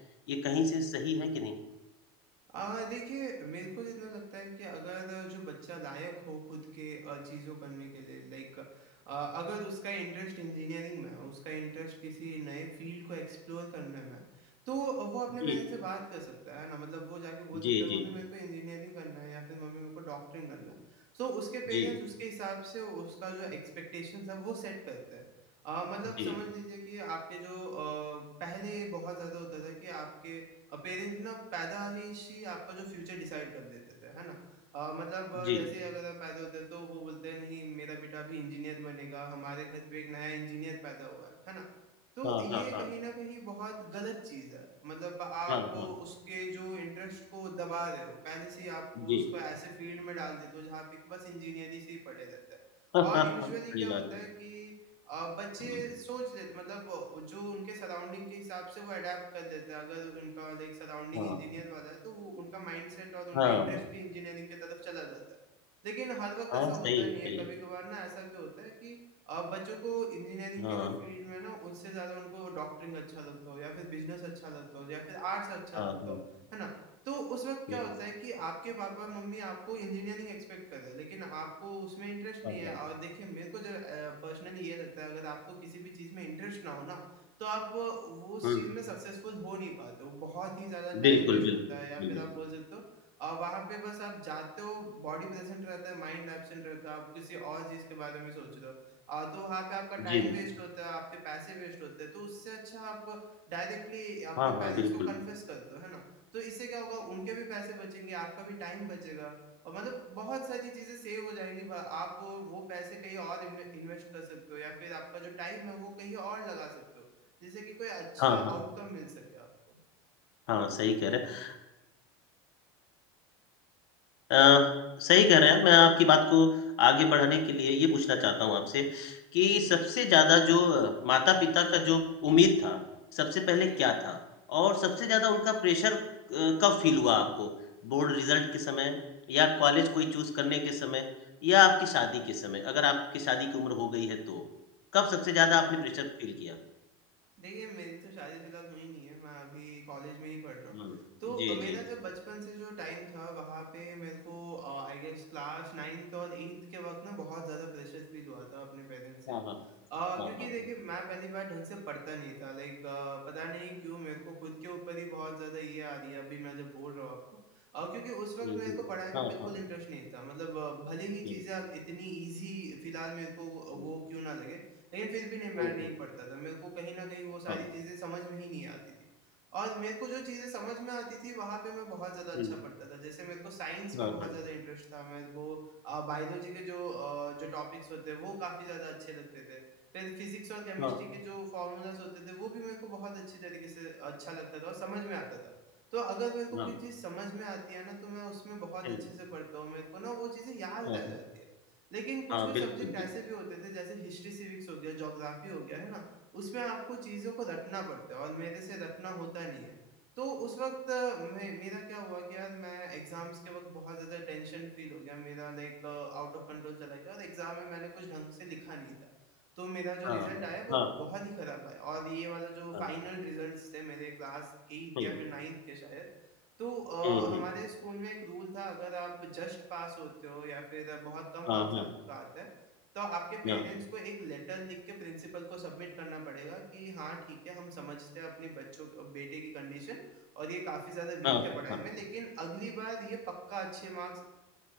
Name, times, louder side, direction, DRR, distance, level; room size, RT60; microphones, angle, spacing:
voice 1, 0.3-1.5 15.4-15.6 17.5-18.0 21.7-21.9 26.2-26.3 35.4-35.6 42.2-42.9 45.5-45.9 49.1-49.2 52.9-53.2 53.7-54.0 61.1-61.4 63.3-63.8 66.5-67.4 70.6-71.0 75.8-76.2 77.7-77.8 82.4-82.7 88.4-88.6 90.9-91.6 92.0-92.1 100.1-100.3 104.4-105.1 118.2-118.5 120.5-121.5 124.3-124.7 125.0-132.8 133.1-134.2 134.5-136.0 136.3-137.5 137.8-139.0 139.3-141.1 141.4-144.4 144.9-146.6 150.7-151.0 151.4-151.7 159.3-159.6 160.2-160.3 168.4-168.8 169.1-169.3 171.2-171.4 173.7-173.9 175.6-175.7 177.5-177.6 182.3-182.5 183.9-184.3 190.8-191.0 196.5-196.7 198.8-199.0 200.8-201.0 202.3-202.7 220.0-220.3 220.7-220.9 222.7-222.8 225.0-225.1 227.0-227.4 231.5-231.9 233.4-233.6 241.2-241.4, left 7 dB, 85° left, 7 dB, 0.9 m, -27 dB
voice 2, 2.5-25.2 25.6-30.4 30.7-34.4 34.7-41.6 42.2-52.6 53.0-54.7 55.1-65.4 65.8-69.0 69.3-76.2 76.5-76.7 77.0-87.0 87.4-92.8 93.2-98.7 99.1-103.2 103.5-106.0 106.3-109.4 109.6-117.0 117.4-119.8 129.5-129.8 133.5-133.8 145.4-145.8 147.4-159.2 159.9-167.2 167.7-174.6 174.9-178.8 179.5-185.6 185.8-189.6 189.9-195.4 195.9-201.5 201.9-206.0 206.3-209.7 210.2-218.9 219.6-226.0 226.6-232.5 232.9-240.0 240.4-244.2, right 5 dB, 65° right, 1 dB, 1.9 m, -41 dB
8.8 x 3.2 x 6.4 m, 0.96 s
supercardioid pair, 105°, 13 cm